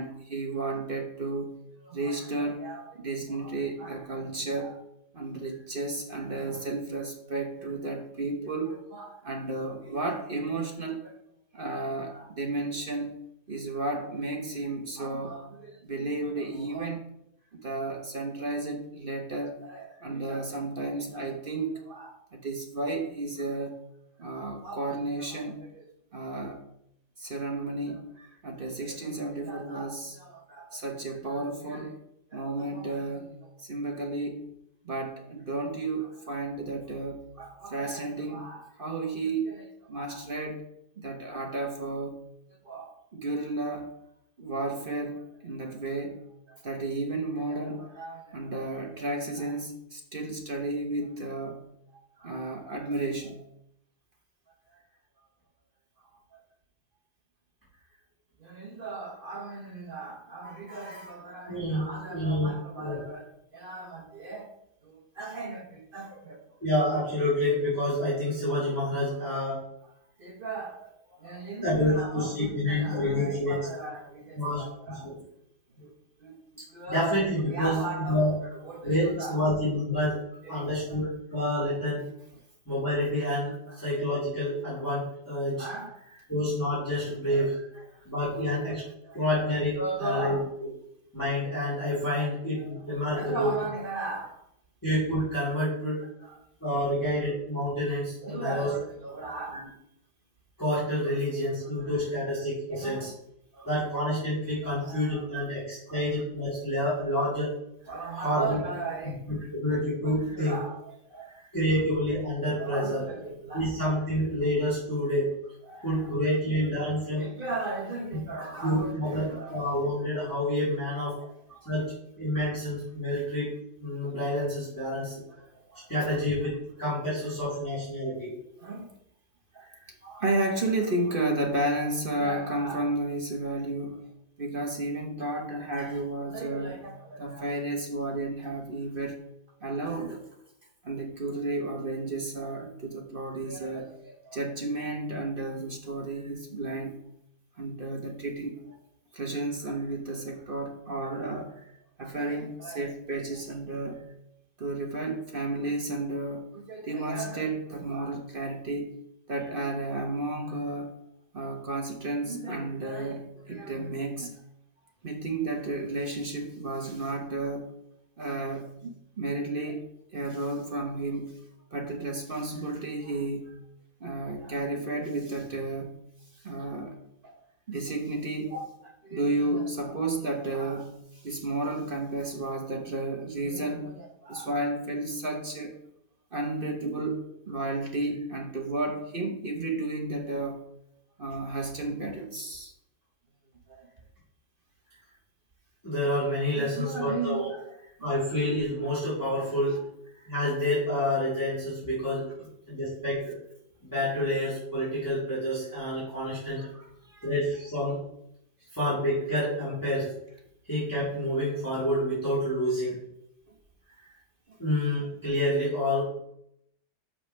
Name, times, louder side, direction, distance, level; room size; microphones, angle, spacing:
voice 1, 0.0-4.8 5.1-11.1 11.5-13.2 13.5-17.0 17.5-23.8 24.2-25.8 26.1-26.6 27.2-32.0 32.3-34.5 34.8-40.7 41.0-42.2 42.6-43.9 44.4-51.6 51.9-53.4 58.4-64.5 64.8-66.5 70.2-70.9 71.2-75.1 75.8-75.9 76.2-76.4 76.7-77.1 77.5-78.3 78.6-79.4 80.4-81.0 83.7-83.8 85.6-86.3 87.3-87.4 89.1-89.2 89.8-90.5 92.2-92.3 93.1-94.4 96.2-96.4 96.7-96.8 98.2-99.6 102.7-103.1 103.5-103.7 104.6-105.3 105.9-106.0 107.9-109.2 110.0-110.8 111.1-111.5 112.6-113.7 115.7-116.1 117.2-119.5 121.2-121.9 125.3-126.0 128.6-128.9 129.5-134.1 134.4-139.2 139.6-140.3 140.8-147.0 147.6-148.7 149.1-151.7 152.0-154.0 154.6-159.0 159.3-160.9 161.3-164.3 165.0-167.7 168.2-171.4 171.7-173.6 174.0-175.9 176.4-177.0 177.2-177.4 177.7-178.5 179.0-185.8 186.3-190.6 191.2-192.7 193.7-193.9 196.5-197.6 198.0-198.1 199.4-199.5 200.2-200.3 206.6-207.3 214.0-214.1 214.5-214.6, right 2 dB, 40° right, 0.9 m, -33 dB
voice 2, 61.5-63.0 66.6-69.6 71.6-73.7 74.3-75.1 76.9-78.3 78.8-80.2 80.5-82.1 82.7-85.7 86.3-87.5 88.0-88.8 89.1-90.7 91.1-93.6 94.8-96.0 96.6-98.7 99.5-99.7 100.6-103.1 103.6-107.5 108.2-108.6 109.0-110.6 111.5-113.1 113.5-115.3 115.8-117.3 118.6-121.2 121.7-123.5 123.8-125.2 125.9-126.5 126.8-128.3 195.8-197.5 198.0-199.8 200.3-203.3 203.8-206.6 207.2-208.0 208.7-210.2 210.7-213.0 214.6-216.0, left 1 dB, 10° left, 3.6 m, -28 dB
11.0 x 6.8 x 3.2 m
omnidirectional pair, 2.1 m